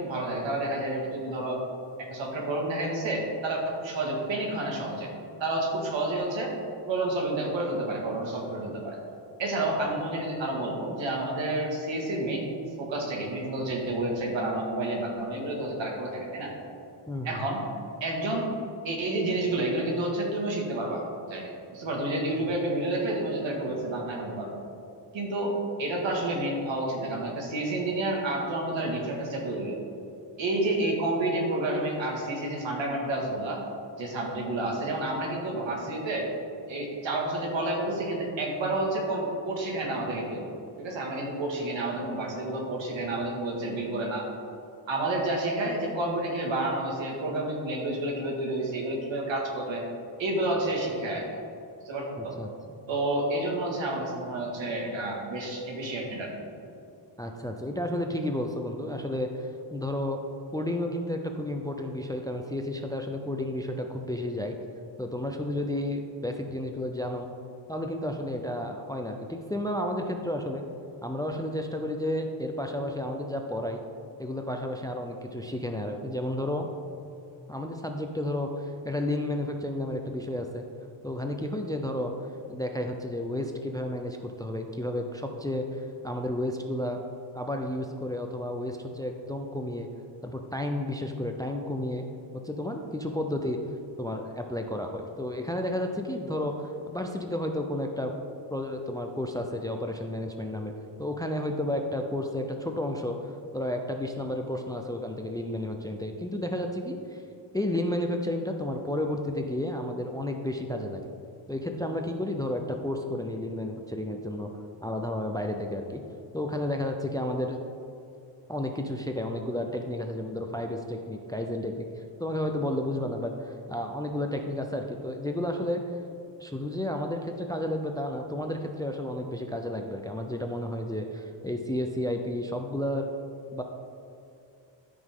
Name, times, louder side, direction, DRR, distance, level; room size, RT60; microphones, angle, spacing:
voice 1, 0.0-1.6 2.0-5.1 5.4-6.6 6.9-9.0 9.4-16.5 17.2-17.6 18.0-18.5 18.8-21.0 21.3-24.6 25.1-29.8 30.4-33.6 34.0-36.3 36.7-40.5 40.8-44.3 44.9-49.8 50.2-51.3 51.9-52.4 52.9-56.3, right 2 dB, 75° right, -1 dB, 2.0 m, -30 dB
voice 2, 17.1-17.4 22.4-22.5 52.2-52.5 57.2-60.2 60.5-64.6 65.0-67.3 67.7-70.6 71.0-73.8 74.2-76.7 77.5-80.6 81.0-82.1 82.5-87.0 87.3-89.9 90.2-92.0 92.3-93.6 94.0-98.1 98.5-100.7 101.0-103.2 103.5-107.2 107.5-111.1 111.5-114.5 114.8-116.0 116.3-117.6 118.5-125.8 126.4-133.1 133.5-133.6, left 1 dB, 10° left, 4 dB, 0.5 m, -32 dB
13.0 x 5.2 x 3.7 m, 2.6 s
cardioid pair, 115°, 46 cm